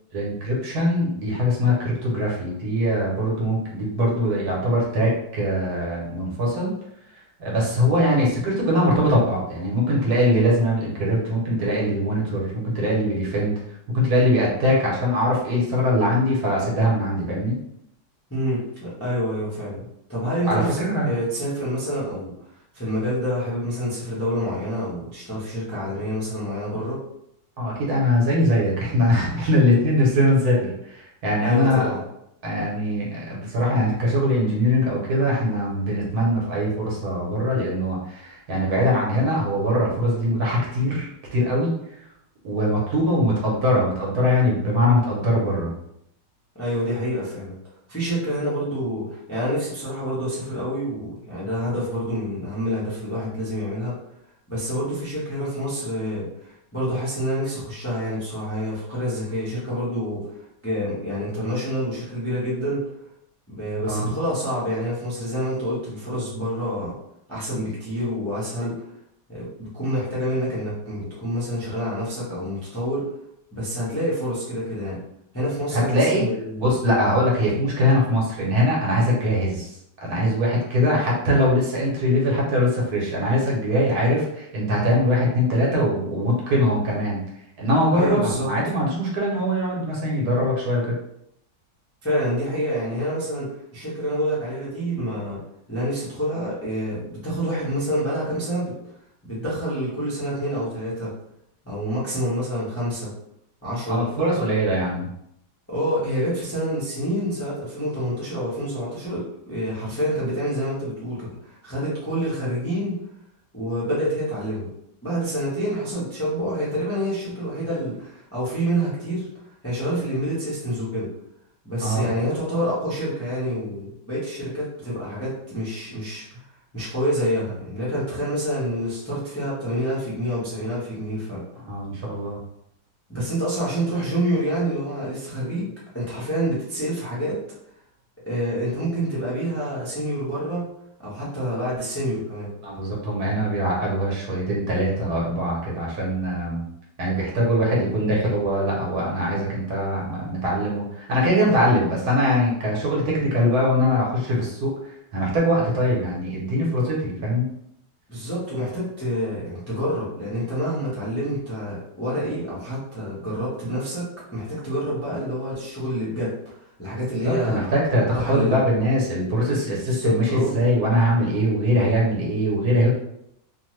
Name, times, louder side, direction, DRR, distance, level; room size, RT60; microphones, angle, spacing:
voice 1, 0.1-6.7 7.1-13.5 13.9-17.6 20.4-21.1 27.6-31.9 32.4-41.7 42.4-45.7 63.9-64.1 75.7-76.2 76.6-79.8 80.0-87.2 87.6-91.0 103.9-105.1 121.8-122.1 131.6-132.4 142.6-146.7 147.0-157.5 167.2-172.9, equal, 65° right, -3 dB, 1.3 m, -22 dB
voice 2, 18.3-19.8 20.1-22.3 22.7-27.0 31.4-32.0 46.5-47.6 47.9-54.0 54.5-60.2 60.6-62.8 63.5-66.9 67.3-68.9 69.3-73.1 73.5-75.0 75.3-76.7 87.9-88.5 92.0-95.4 95.7-98.8 99.2-101.1 101.6-103.1 103.6-104.1 105.7-113.0 113.5-114.7 115.0-119.3 119.6-121.1 121.6-126.3 126.7-131.4 133.1-137.4 138.2-140.6 141.0-142.5 158.1-167.7 168.1-168.6 169.9-170.6, equal, 20° left, -9 dB, 0.4 m, -27 dB
2.9 x 2.2 x 3.0 m, 0.76 s
omnidirectional pair, 1.9 m